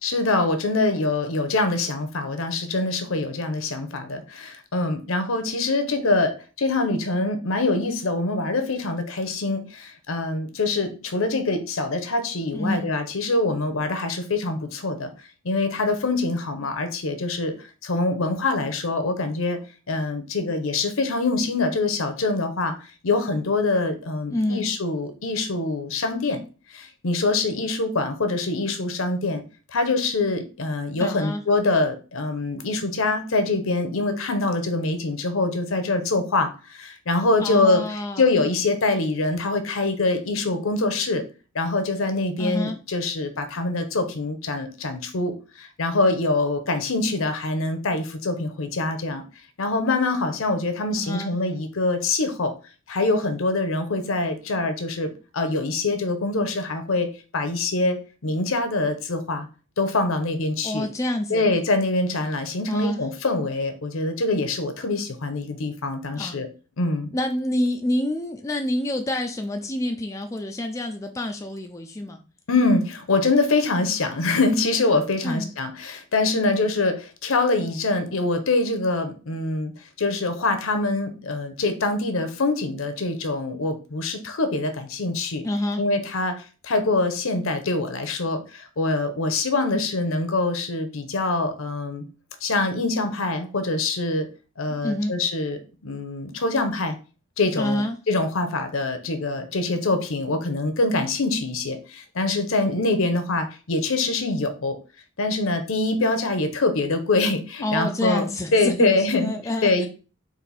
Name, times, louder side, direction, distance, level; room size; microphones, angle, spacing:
voice 1, 0.0-15.1 15.4-17.5 17.8-19.6 19.9-22.8 23.0-26.4 26.7-29.4 29.7-41.2 41.5-49.2 49.6-52.5 52.9-58.0 58.2-59.5 59.8-60.9 61.3-66.5 66.8-67.1 72.5-79.7 80.0-85.4 85.8-92.0 92.4-94.3 94.6-97.0 97.4-104.8 105.2-109.9, left 2 dB, 75° left, 0.7 m, -24 dB
voice 2, 12.5-12.9 24.3-24.7 31.0-31.4 37.4-38.4 42.4-42.8 51.0-51.3 60.6-61.5 62.7-63.0 66.2-66.4 67.1-72.2 75.2-75.5 85.4-85.8 94.8-95.1 97.6-98.0 107.6-109.9, left 1 dB, 15° left, 0.3 m, -27 dB
4.1 x 2.6 x 4.0 m
head